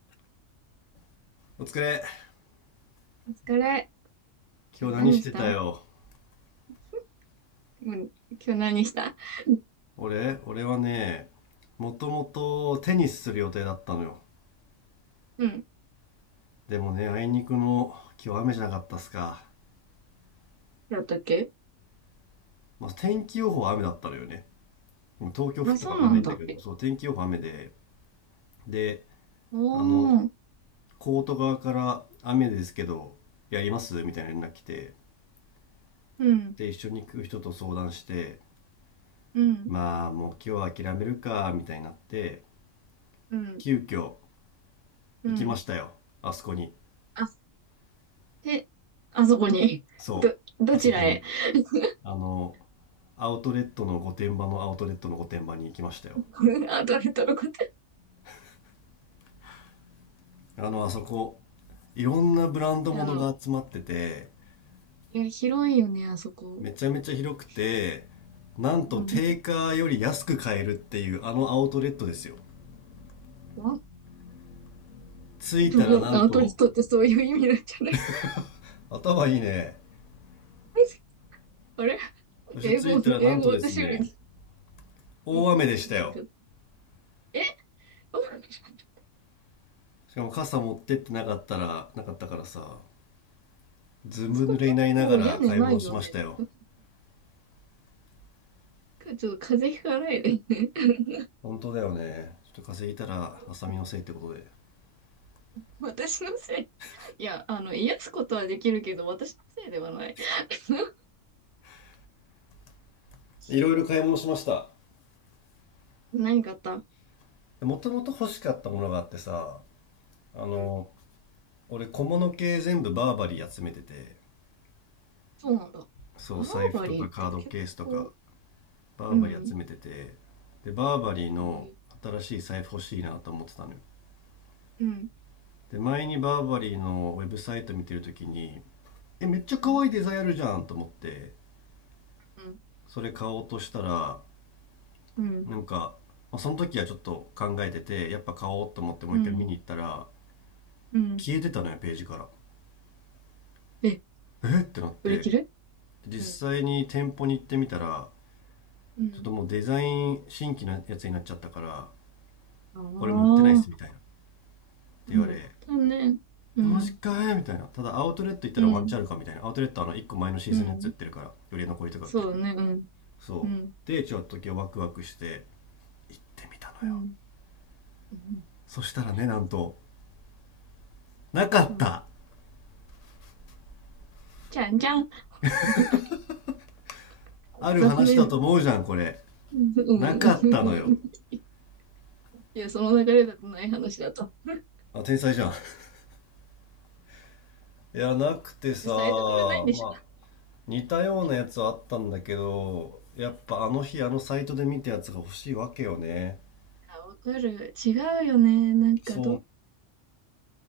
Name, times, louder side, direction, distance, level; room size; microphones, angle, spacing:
voice 1, 1.6-2.3 4.8-5.8 10.0-11.3 11.8-14.2 16.7-19.5 22.8-24.4 25.2-27.7 28.7-29.0 29.7-30.1 31.0-33.1 33.5-34.9 36.6-38.4 39.7-42.4 43.6-44.2 45.4-45.9 46.2-46.7 50.1-50.3 50.8-51.2 52.1-52.6 53.2-56.2 58.3-58.5 59.4-59.7 60.3-61.4 62.0-64.3 66.6-73.7 74.2-76.5 77.9-80.0 80.3-80.4 82.5-84.0 85.3-86.2 90.2-92.8 94.0-96.4 101.4-104.5 106.8-107.1 110.2-110.3 111.6-111.9 113.5-114.7 117.6-119.6 120.3-120.9 121.7-124.1 126.2-128.1 129.0-130.1 130.6-131.7 132.0-133.8 135.7-138.6 139.2-141.3 142.9-144.2 145.5-146.0 146.3-150.1 151.2-152.3 154.4-155.2 156.0-158.1 159.2-161.9 163.0-163.6 165.1-165.5 166.6-172.1 173.2-173.5 173.9-175.4 176.4-177.0 178.7-179.7 181.3-182.1 184.4-184.5 185.4-187.1 187.6-189.2 190.0-190.9 194.9-195.9 197.1-197.3 197.9-199.9 200.7-206.4 209.1-209.4, left 8 dB, 85° left, 1.0 m, -29 dB
voice 2, 3.5-3.8 4.8-5.5 6.9-7.0 7.8-8.1 8.4-9.6 15.4-15.6 20.9-21.5 25.6-26.4 29.5-30.3 36.2-36.5 39.3-39.7 43.3-43.6 45.2-45.5 47.2-47.3 48.4-48.6 49.1-49.8 50.1-50.3 50.6-51.9 56.2-57.7 62.9-63.2 65.1-66.6 68.9-69.2 73.6-73.8 75.7-78.0 80.7-81.0 81.8-82.1 82.5-84.1 85.3-85.4 86.0-86.2 87.3-87.5 88.1-88.6 94.3-94.4 95.0-96.1 99.1-101.3 103.7-103.9 105.8-106.6 107.0-110.9 116.1-116.8 120.6-120.7 125.4-125.8 126.4-127.1 127.8-128.1 129.1-129.5 131.4-131.7 134.8-135.1 139.6-139.8 142.4-142.6 145.2-145.5 149.1-149.5 150.9-151.2 153.8-154.0 155.0-155.4 156.2-156.4 159.0-159.3 162.7-163.6 165.1-165.4 165.7-166.2 166.6-166.9 168.6-169.0 170.5-170.9 172.1-172.8 173.4-173.7 176.8-177.1 178.1-178.4 181.7-181.8 184.5-185.2 185.7-185.9 187.8-188.3 189.5-191.0 192.5-194.6 199.0-199.8 206.9-209.4, right 8 dB, 55° right, 0.8 m, -25 dB
3.3 x 2.1 x 2.2 m
omnidirectional pair, 1.3 m